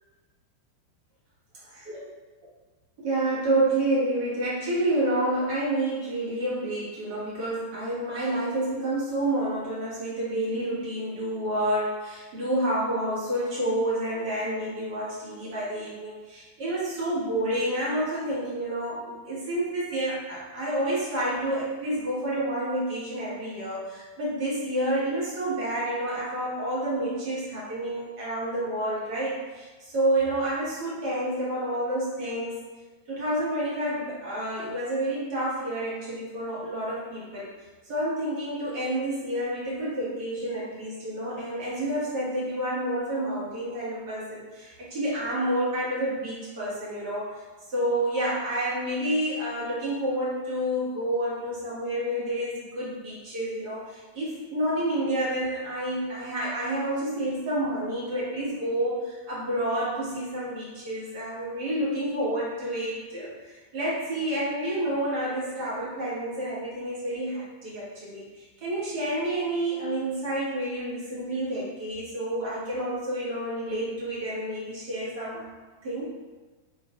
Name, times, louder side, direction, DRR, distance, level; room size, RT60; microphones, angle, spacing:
voice 1, 1.6-2.0 3.0-32.6 33.1-37.5 37.8-47.4 47.7-75.5 75.8-76.1, right 1 dB, 45° right, -8 dB, 1.2 m, -29 dB
2.9 x 2.5 x 2.2 m, 1.3 s
figure-of-eight pair, 90°, 0 cm